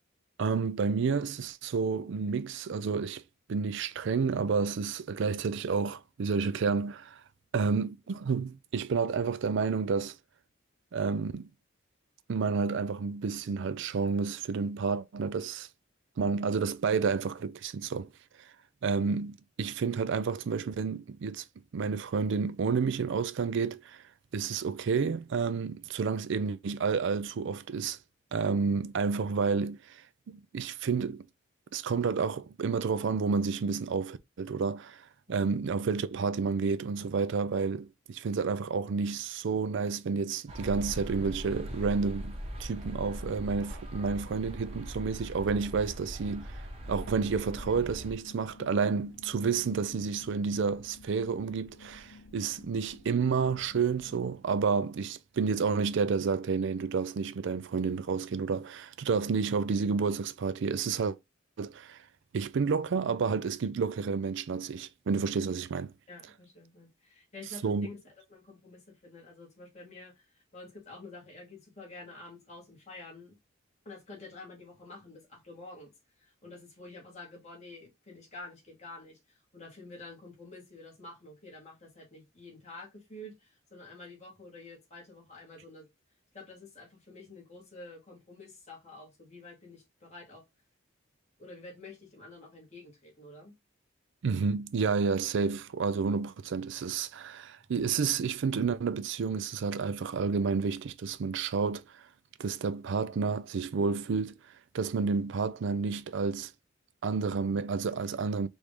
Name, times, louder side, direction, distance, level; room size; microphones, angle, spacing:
voice 1, 0.4-3.2 3.5-7.2 7.5-10.1 10.9-11.5 12.3-15.7 16.2-18.1 18.8-21.4 21.7-24.0 24.3-28.0 28.3-31.2 31.7-61.2 61.6-62.0 62.3-65.9 67.6-67.9 94.2-102.0 102.4-104.4 104.7-106.5 107.0-108.5, right 5 dB, 60° right, 0.4 m, -30 dB
sound 1, 40.5-48.1, equal, 30° right, 0.9 m, -40 dB
sound 2, 46.8-54.2, left 2 dB, 70° left, 0.8 m, -53 dB
voice 2, 66.1-68.0 68.3-73.4 73.8-75.9 76.2-85.9 86.3-90.4 91.4-93.5, left 2 dB, 35° left, 1.9 m, -49 dB
4.7 x 2.6 x 3.5 m
head